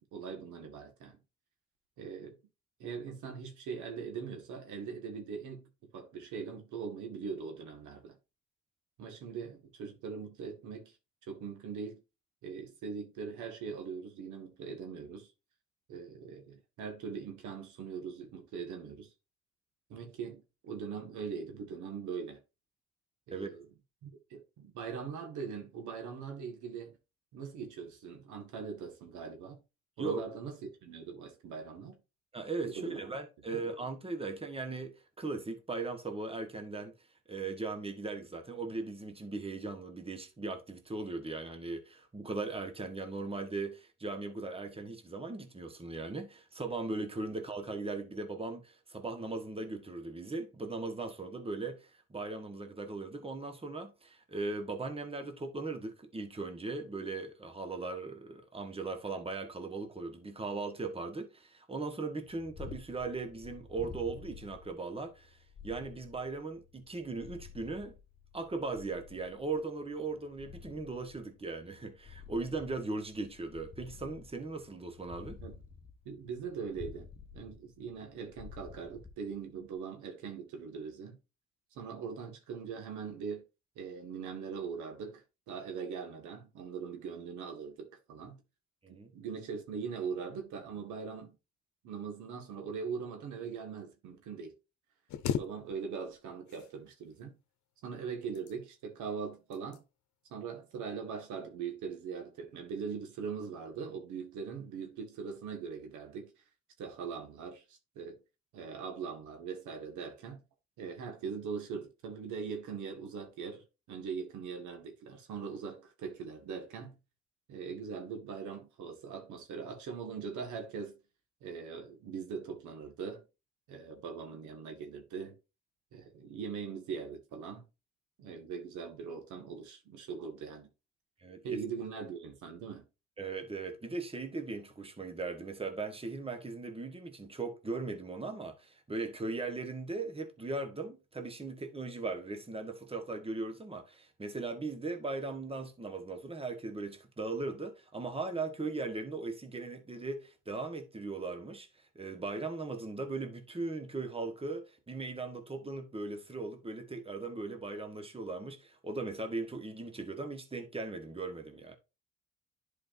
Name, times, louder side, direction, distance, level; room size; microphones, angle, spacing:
voice 1, 0.1-1.2 2.0-2.4 2.8-5.7 5.9-8.2 9.0-11.0 11.2-12.0 12.4-15.3 15.9-19.1 19.9-22.4 23.3-23.7 24.0-27.0 27.3-29.6 30.0-32.0 32.7-33.0 33.5-33.6 75.4-75.6 76.1-81.2 81.7-83.5 83.8-88.4 88.9-91.4 91.8-94.5 95.4-97.4 97.8-99.8 100.3-106.4 106.8-108.2 108.5-110.4 110.8-117.0 117.5-121.0 121.4-123.2 123.7-125.4 125.9-127.6 128.2-130.7 131.4-132.9, right 6 dB, 85° right, 1.8 m, -41 dB
voice 2, 32.3-36.9 37.3-65.4 65.6-68.0 68.3-75.4 88.8-89.1 131.2-131.6 133.2-151.7 151.9-161.7, right 3 dB, 20° right, 1.5 m, -38 dB
Purr, 62.3-79.8, left 5 dB, 30° left, 1.3 m, -51 dB
sound 1, 95.1-96.2 96.5-97.2 98.1-98.9 99.5-99.9 100.3-100.5, left 9 dB, 75° left, 0.9 m, -38 dB
10.5 x 4.9 x 2.7 m
cardioid pair, 75°, 29 cm